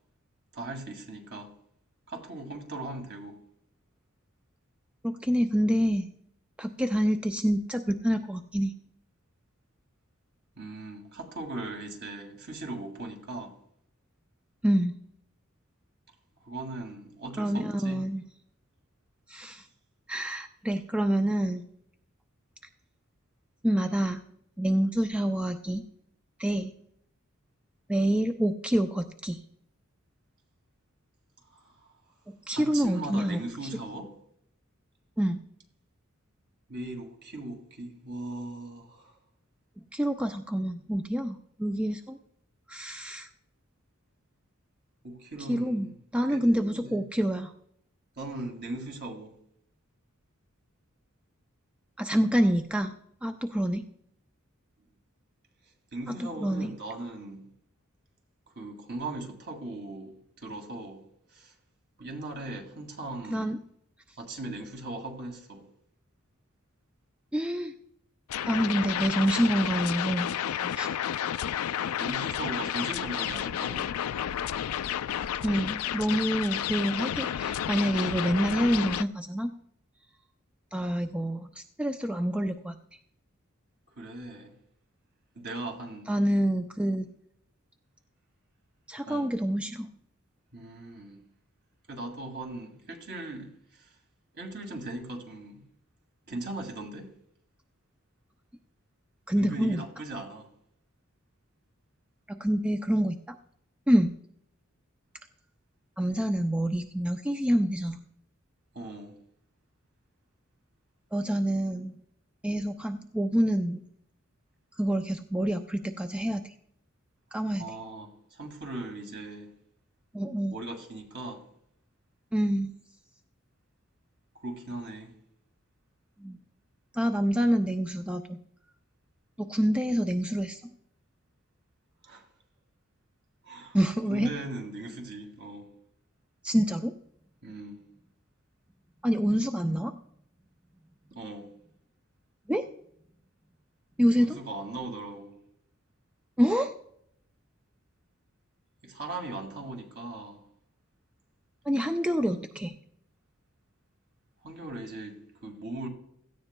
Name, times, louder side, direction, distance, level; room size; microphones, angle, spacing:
voice 1, 0.5-1.5 2.1-3.4 10.6-13.5 16.4-18.0 31.5-31.7 32.5-34.1 36.7-39.2 45.0-45.9 46.3-47.0 48.2-49.3 55.9-57.5 58.6-61.0 61.3-61.5 62.0-63.6 64.2-65.6 72.0-73.9 84.0-84.5 85.4-86.2 89.1-89.3 90.5-91.2 91.9-93.9 94.3-95.6 96.3-97.1 99.4-100.5 108.7-109.2 117.6-119.5 120.5-121.4 124.3-125.1 132.0-132.2 133.4-133.8 134.1-135.7 137.4-137.8 141.1-141.5 144.2-145.4 148.8-150.4 154.4-155.9, right 2 dB, 55° right, 2.2 m, -39 dB
voice 2, 5.0-6.1 6.6-8.7 14.6-15.0 17.4-18.2 19.3-19.7 20.1-21.7 23.6-24.2 24.6-25.8 26.4-26.7 27.9-29.4 32.3-33.4 33.7-33.8 35.2-35.4 39.9-42.2 42.7-43.3 45.4-47.5 52.0-52.9 53.2-53.9 56.1-56.7 63.3-63.6 67.3-67.7 68.5-70.9 75.4-79.5 80.7-82.8 86.1-87.1 88.9-89.9 99.3-99.8 102.3-103.4 103.9-104.1 106.0-108.0 111.1-111.9 112.4-113.8 114.8-116.5 117.3-117.8 120.1-120.6 122.3-122.7 126.2-126.4 126.9-128.4 129.4-130.6 133.7-134.3 136.4-137.0 139.0-140.0 142.5-142.6 144.0-144.4 146.4-146.7 151.7-152.7, equal, 5° right, 0.4 m, -27 dB
sound 1, 68.3-79.0, left 10 dB, 85° left, 0.4 m, -31 dB
17.0 x 14.0 x 2.2 m
head